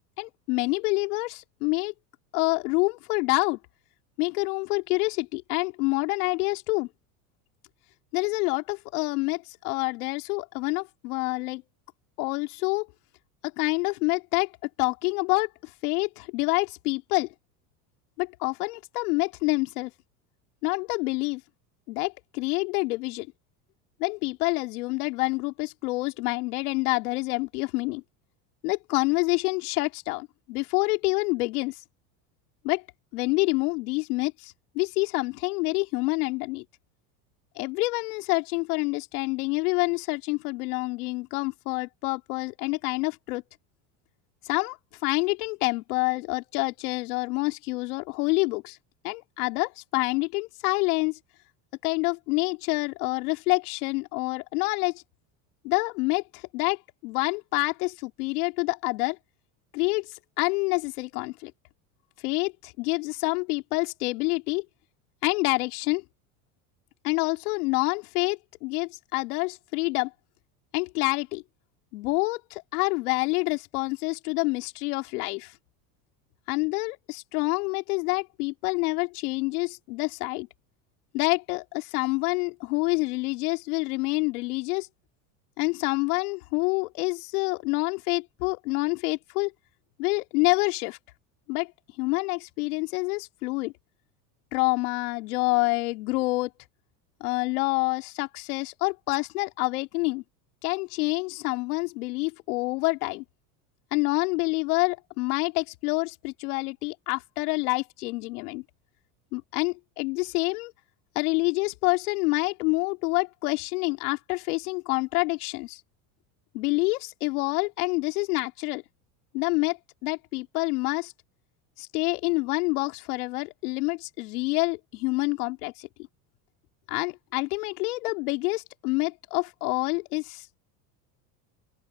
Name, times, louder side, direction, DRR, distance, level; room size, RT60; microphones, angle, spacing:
voice 1, 0.2-1.9 2.3-3.6 4.2-6.9 8.1-11.6 12.2-12.9 13.6-14.5 14.8-15.5 15.8-17.3 18.2-19.9 20.6-21.4 21.9-23.3 24.0-28.0 28.6-31.8 32.6-32.8 33.1-36.6 37.6-43.4 44.4-44.8 45.0-48.8 49.0-51.2 51.8-55.0 55.6-59.2 59.7-61.5 62.2-64.6 65.2-66.0 67.0-70.1 70.7-71.4 71.9-75.5 76.5-80.5 81.1-84.9 85.6-89.5 90.0-91.0 91.5-91.7 92.0-93.7 94.5-96.5 97.2-100.2 100.6-103.2 103.9-108.6 109.3-110.7 111.1-115.8 116.5-118.8 119.3-121.1 121.8-125.9 126.9-130.5, left 26 dB, 75° left, 3.0 m, -27 dB
open air
supercardioid pair, 105°, 46 cm